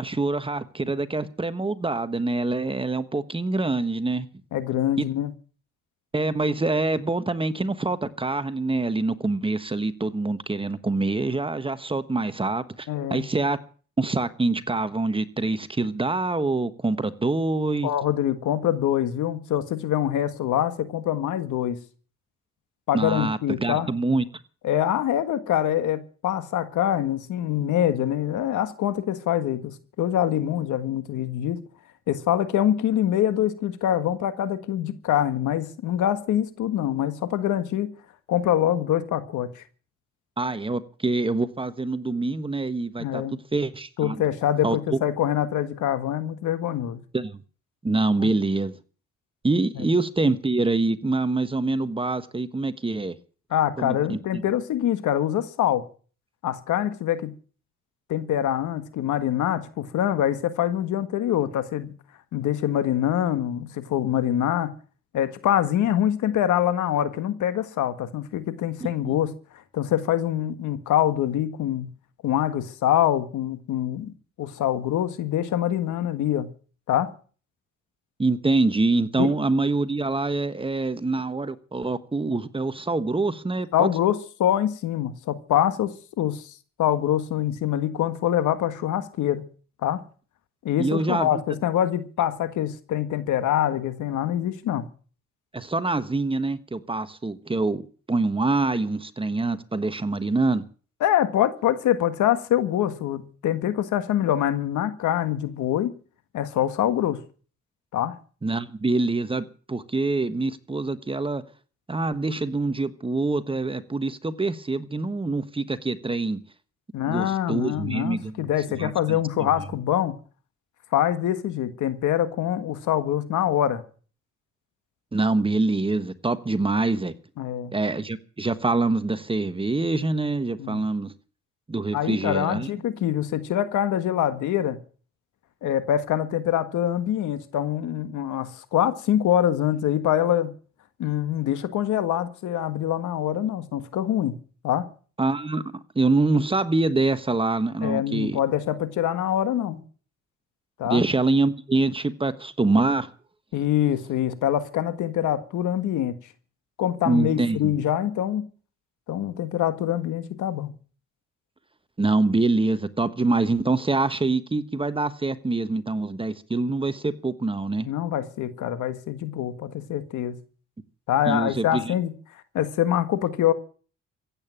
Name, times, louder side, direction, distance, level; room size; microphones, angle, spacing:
voice 1, 0.0-4.3 5.0-5.1 6.1-13.6 14.0-17.9 22.9-24.2 40.4-44.2 44.6-45.0 47.1-47.4 47.8-48.7 49.4-53.1 53.8-54.2 69.1-69.2 78.2-83.9 90.8-91.3 95.5-97.8 98.1-100.6 108.4-111.4 111.9-116.4 117.1-118.5 118.8-119.5 125.1-127.1 127.7-131.1 131.7-132.7 145.2-145.6 145.9-148.4 150.9-153.1 157.0-157.8 162.0-167.9 171.3-171.9, right 3 dB, 20° right, 1.2 m, -25 dB
voice 2, 4.5-5.3 12.9-13.2 17.8-21.8 22.9-23.9 24.6-31.6 32.1-37.9 38.3-39.6 43.0-43.3 44.0-47.0 48.2-48.3 53.5-55.8 56.4-57.3 58.1-61.9 62.3-64.7 65.1-69.3 69.7-71.9 72.2-74.1 74.4-76.5 76.9-77.1 79.2-79.3 83.7-86.4 86.8-89.4 89.8-90.0 90.6-94.8 101.0-105.9 106.3-107.2 107.9-108.2 116.9-120.1 120.9-123.8 127.4-127.7 130.6-130.8 131.9-134.8 135.6-140.5 141.0-144.4 144.6-144.9 147.8-149.8 150.8-151.0 153.5-156.1 156.8-158.4 159.1-160.7 167.9-170.4 171.1-172.1 172.5-173.5, left 11 dB, 80° left, 1.8 m, -24 dB
15.5 x 8.9 x 9.0 m
cardioid pair, 90°, 30 cm